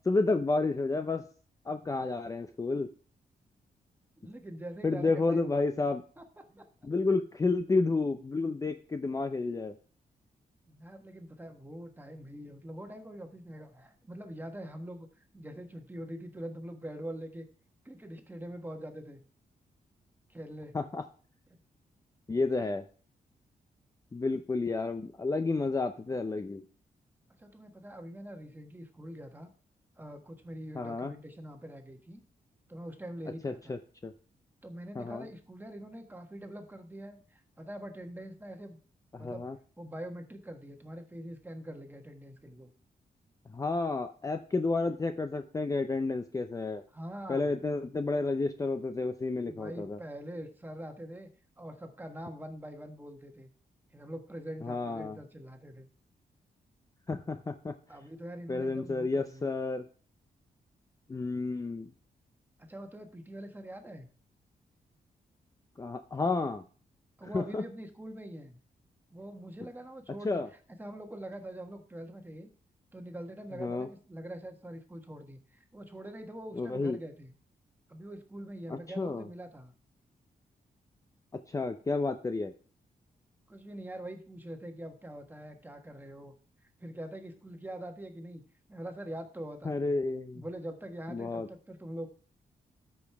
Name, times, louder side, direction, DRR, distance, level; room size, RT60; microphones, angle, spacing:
voice 1, 0.1-1.2 1.7-2.9 4.8-6.0 6.8-9.7 20.7-21.0 22.3-22.8 24.1-26.6 30.7-31.1 33.4-34.1 35.0-35.2 39.1-39.6 43.5-46.8 47.3-50.0 54.6-55.2 57.1-57.7 58.5-59.8 61.1-61.9 65.8-66.6 67.3-67.6 70.2-70.5 73.6-73.9 76.5-77.0 78.7-79.3 81.5-82.5 89.6-90.4 91.1-91.5, left 3 dB, 20° left, 7 dB, 0.5 m, -31 dB
voice 2, 4.2-5.7 6.2-6.7 10.7-17.4 17.8-19.2 20.3-20.8 21.5-21.6 27.4-29.5 30.0-32.2 32.7-33.8 34.6-38.8 39.2-39.4 39.8-42.7 46.9-47.6 49.5-51.3 51.6-53.5 53.9-55.9 57.9-59.5 62.6-64.1 67.2-68.6 69.1-70.4 70.8-72.5 72.9-77.3 77.9-79.7 83.5-86.3 86.8-88.4 88.7-89.9 90.3-92.1, right 1 dB, 10° right, 5 dB, 1.3 m, -44 dB
13.0 x 5.3 x 3.4 m, 0.42 s
cardioid pair, 105°, 15 cm